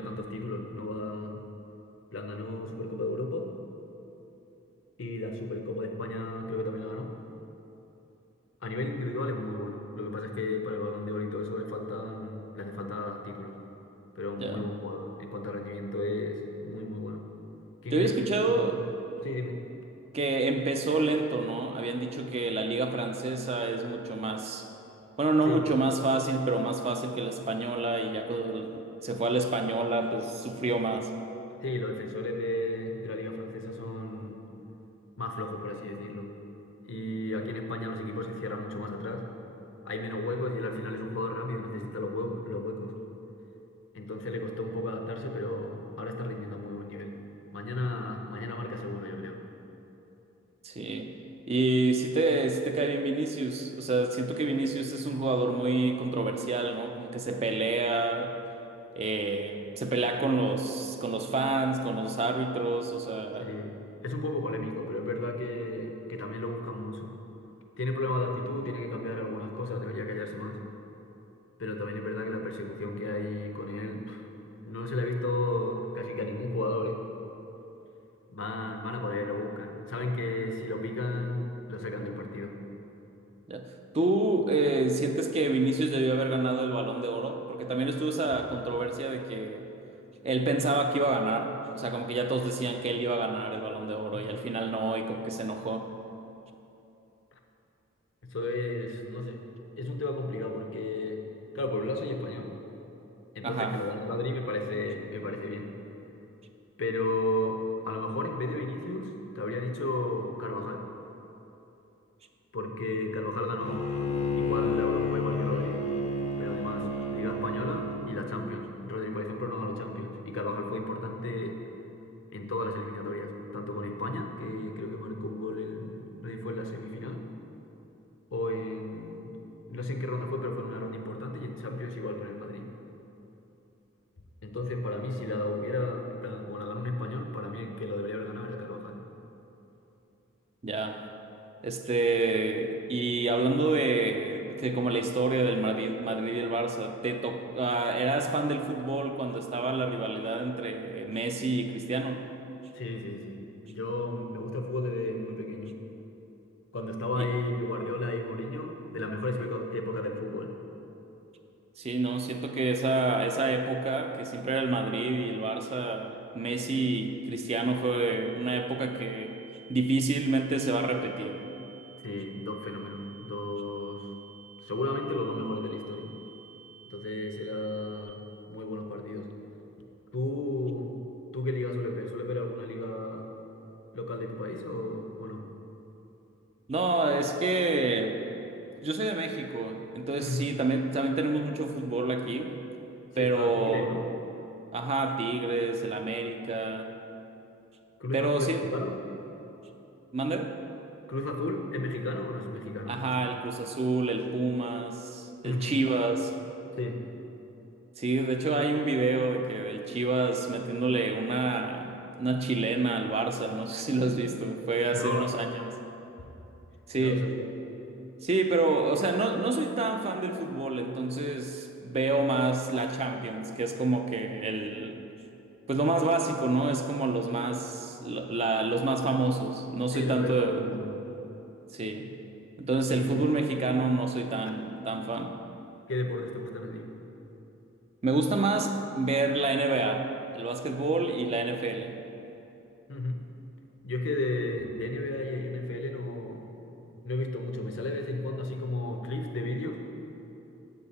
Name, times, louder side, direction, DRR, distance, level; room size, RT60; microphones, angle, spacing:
voice 1, 0.0-1.4 2.1-3.5 5.0-7.1 8.6-13.5 14.2-17.3 17.8-18.1 18.5-18.8 19.2-19.6 25.4-25.7 31.6-34.4 35.2-36.3 36.9-39.2 39.8-42.9 43.9-47.1 47.5-49.4 63.4-63.7 64.0-67.1 67.8-70.6 71.6-74.3 74.6-77.0 78.3-82.6 94.1-94.4 98.3-99.4 99.8-101.2 101.5-102.5 103.3-105.7 106.8-110.8 112.5-113.8 114.3-115.8 116.4-121.6 122.3-127.2 128.3-129.3 129.7-132.7 134.4-139.0 152.7-155.7 156.7-160.5 172.0-174.1 174.6-176.1 176.9-178.2 178.5-179.3 180.1-181.0 181.3-183.3 183.9-185.4 190.2-190.5 193.1-194.0 198.0-199.0 201.1-203.0 205.4-205.8 206.8-207.0 214.9-215.4 216.9-217.5 229.9-230.9 232.9-233.2 235.9-236.9 242.9-243.2 243.8-246.5 247.0-249.8, left 2 dB, 70° left, 4 dB, 0.7 m, -33 dB
voice 2, 17.9-18.8 20.1-24.7 25.2-31.1 50.6-51.1 51.5-58.3 59.0-63.5 83.5-89.7 90.2-95.9 103.4-103.8 140.6-141.0 141.6-152.2 157.2-157.3 161.8-169.3 169.7-171.5 186.7-188.2 188.8-192.5 193.2-193.9 194.7-196.9 198.1-198.6 200.1-200.6 202.9-206.4 208.0-215.7 216.9-217.2 218.2-225.0 225.7-230.6 231.7-232.2 232.6-235.4 238.0-242.0, right 2 dB, 30° right, 6 dB, 0.4 m, -28 dB
Bowed string instrument, 113.6-118.1, left 3 dB, 35° left, 0.6 m, -31 dB
Ear Ringing Sound, 168.0-178.0, right 9 dB, 75° right, 0.9 m, -52 dB
7.8 x 6.8 x 4.2 m, 2.9 s
head